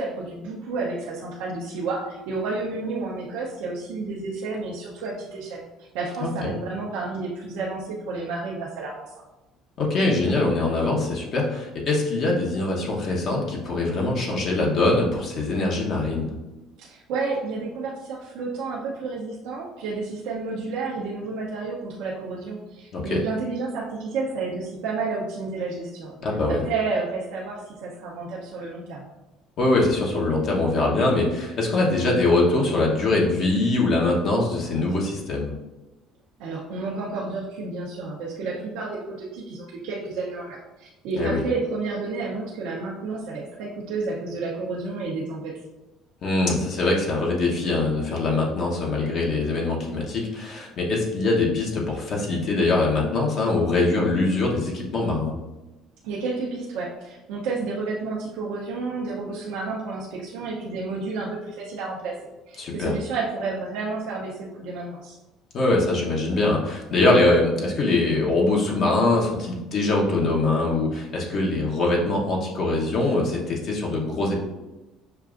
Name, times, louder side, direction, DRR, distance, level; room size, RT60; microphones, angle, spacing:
voice 1, 0.0-9.1 16.8-26.2 26.5-29.1 36.4-45.5 56.0-62.2 62.5-65.2, right 3 dB, 80° right, -4 dB, 0.6 m, -31 dB
voice 2, 6.2-6.5 9.8-16.3 22.9-23.2 26.2-26.6 29.6-35.5 41.2-41.4 46.2-55.3 62.6-62.9 65.5-74.3, left 2 dB, 55° left, -2 dB, 0.9 m, -23 dB
6.6 x 2.4 x 2.5 m, 1.1 s
supercardioid pair, 95°, 0 cm